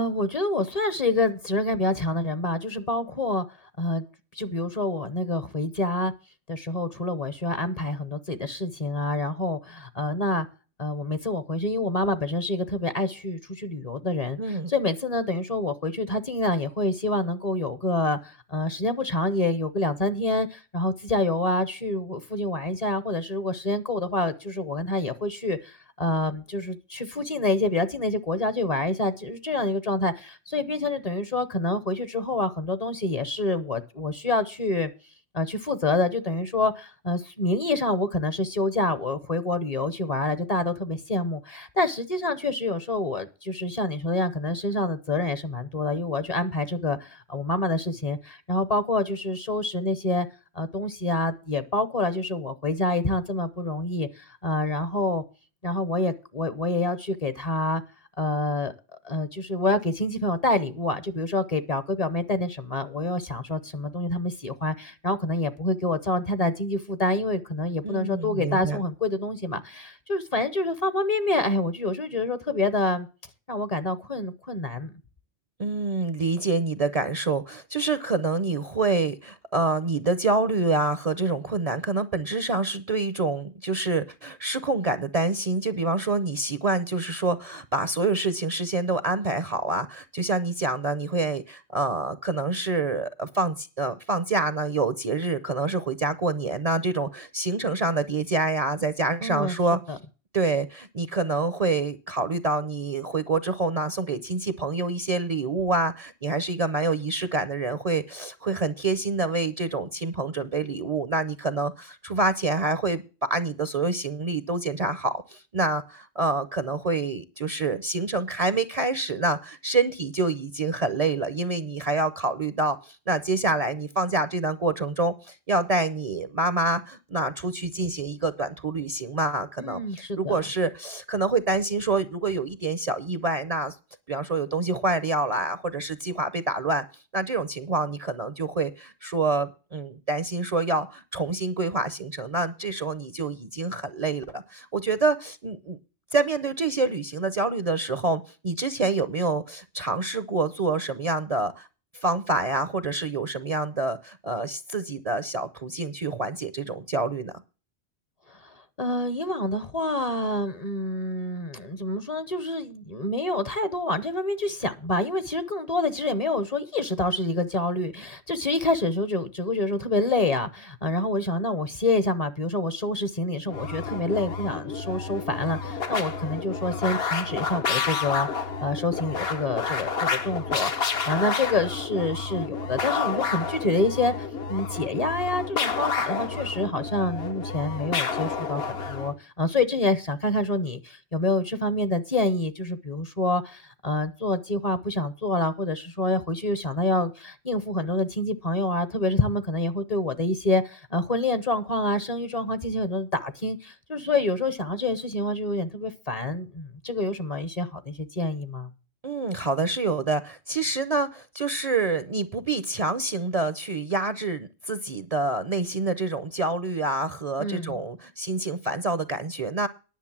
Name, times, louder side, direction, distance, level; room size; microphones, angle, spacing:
voice 1, 0.0-3.4 3.8-4.0 4.3-6.1 6.5-10.5 10.8-34.9 35.3-50.3 50.5-55.2 55.6-57.8 58.2-58.7 59.0-73.1 73.5-74.9 99.2-99.6 99.9-100.0 129.6-130.3 158.3-178.3 178.6-208.7 217.4-217.8, left 2 dB, 40° left, 0.8 m, -27 dB
voice 2, 14.4-14.7 67.8-68.8 75.6-99.8 100.3-113.0 113.3-133.8 134.1-136.8 137.1-145.8 146.1-151.7 151.9-157.3 209.0-219.7, right 3 dB, 40° right, 0.6 m, -27 dB
sound 1, 173.5-189.1, left 5 dB, 65° left, 1.2 m, -30 dB
10.5 x 6.2 x 7.2 m
omnidirectional pair, 1.1 m